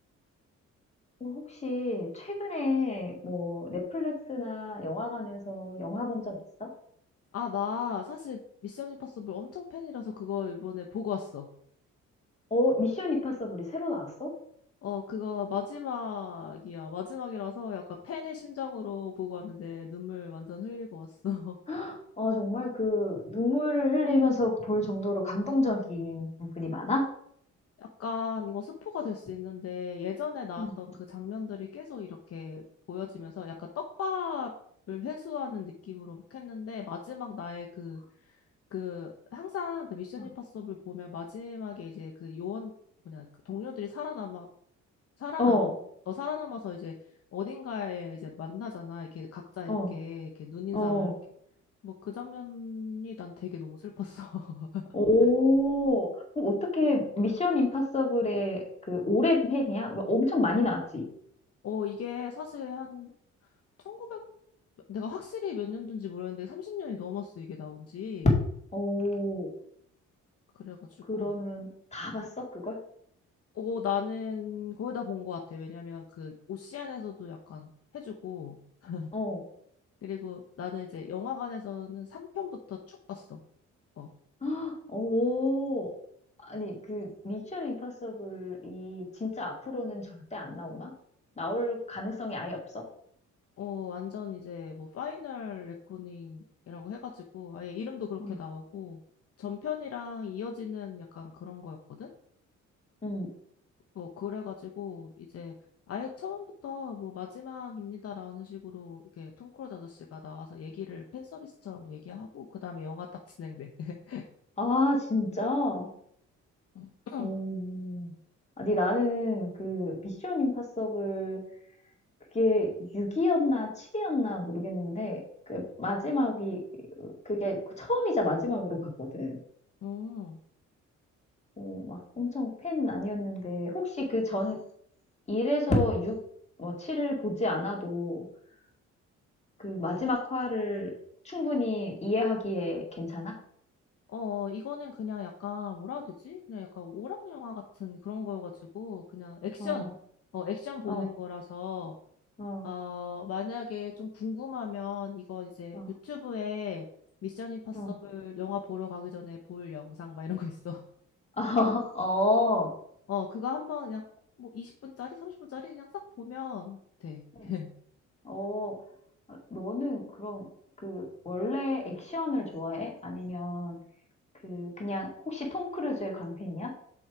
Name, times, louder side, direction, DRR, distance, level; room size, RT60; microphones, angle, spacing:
voice 1, 1.2-6.7 12.5-14.3 21.7-27.1 30.6-30.7 40.2-40.3 45.4-45.7 49.7-49.9 50.7-51.1 54.9-56.1 56.4-61.0 68.7-69.5 71.0-72.8 79.1-79.4 84.4-85.9 86.4-90.9 91.4-92.8 98.2-98.4 103.0-103.3 114.6-115.9 117.2-118.1 118.6-121.4 122.3-125.2 125.5-126.6 127.0-129.4 131.6-134.6 135.3-136.2 136.6-138.2 139.6-140.9 141.2-143.3 149.6-149.9 150.9-151.0 152.4-152.7 155.7-155.9 157.7-157.9 161.4-162.7 167.3-167.5 168.2-168.8 169.3-170.5 170.8-173.8 174.4-176.7, left 2 dB, 20° left, -1 dB, 2.3 m, -29 dB
voice 2, 7.3-11.5 14.8-21.6 27.8-32.6 32.9-34.5 34.9-38.0 38.7-42.7 43.0-44.5 45.2-45.7 46.1-46.9 47.3-51.1 51.8-54.8 61.6-63.1 63.8-64.2 64.9-68.3 70.5-70.8 71.1-71.3 73.5-77.7 77.9-79.1 80.0-83.4 84.0-84.1 93.6-99.0 99.4-102.1 104.0-105.5 105.9-113.1 113.4-114.2 116.7-117.3 129.8-130.4 144.1-149.9 150.3-151.9 152.6-156.8 157.2-160.8 163.1-164.0 164.4-165.9 166.2-166.8 167.0-167.7, left 7 dB, 50° left, 2 dB, 0.8 m, -37 dB
6.3 x 4.7 x 4.7 m, 0.68 s
cardioid pair, 90°, 30 cm